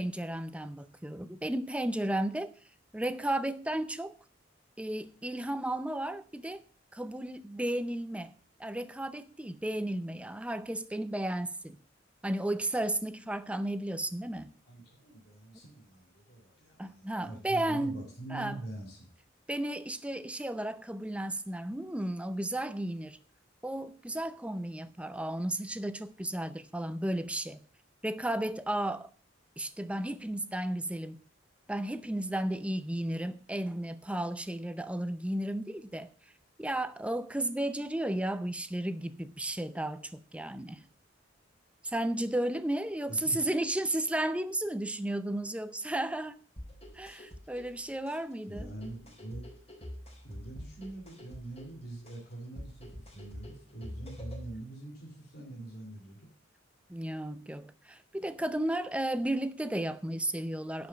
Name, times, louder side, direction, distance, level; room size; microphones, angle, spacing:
voice 1, 0.0-2.5 2.9-4.2 4.8-6.6 6.9-8.3 8.6-11.8 12.2-14.5 16.8-18.0 18.3-18.6 19.5-23.2 23.6-27.6 28.0-29.1 29.6-31.2 31.7-36.1 36.6-40.8 41.8-46.4 46.9-48.7 56.9-60.9, right 1 dB, 5° right, 0.5 m, -33 dB
voice 2, 14.7-19.1 43.1-43.6 48.5-49.4 50.2-56.3, right 2 dB, 55° left, 2.6 m, -44 dB
sound 1, 46.6-54.6, left 1 dB, 35° left, 3.8 m, -46 dB
11.0 x 5.2 x 6.9 m
head